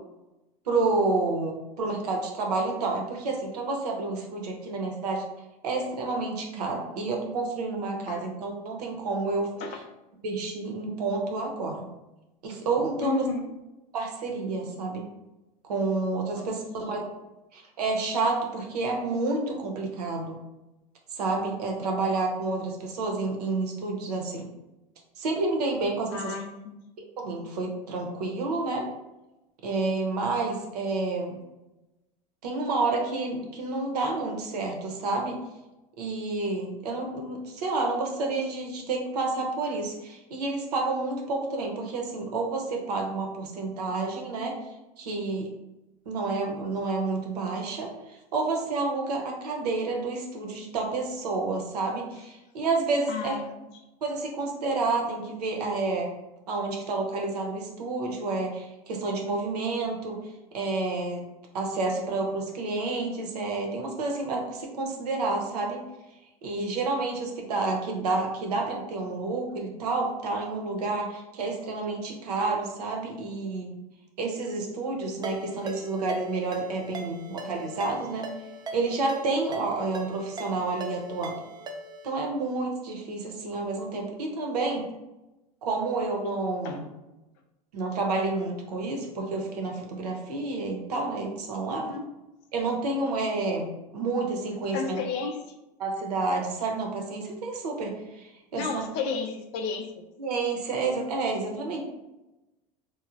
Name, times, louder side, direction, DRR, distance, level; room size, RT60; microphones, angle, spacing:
voice 1, 0.7-5.3 5.6-9.8 10.2-11.9 12.4-13.3 13.9-15.1 15.6-17.0 17.5-20.4 21.1-24.5 25.2-26.4 27.0-28.9 29.6-31.4 32.4-35.4 36.0-44.6 45.0-45.5 46.1-53.4 54.0-56.1 56.5-60.2 60.5-61.3 61.5-65.8 66.4-73.7 74.2-78.3 78.7-81.4 82.0-84.9 85.6-86.9 87.7-91.9 92.5-95.0 95.8-98.8 100.2-101.8, right 3 dB, 85° right, 1 dB, 0.6 m, -29 dB
voice 2, 13.0-13.5 16.8-17.0 26.1-26.8 53.1-53.4 86.6-86.8 91.8-92.1 94.7-95.4 98.6-99.9, left 5 dB, 60° left, 3 dB, 0.5 m, -32 dB
Ringtone, 75.2-82.1, right 3 dB, 20° right, 0.3 m, -40 dB
3.1 x 2.0 x 2.5 m, 0.99 s
hypercardioid pair, 85°, 20 cm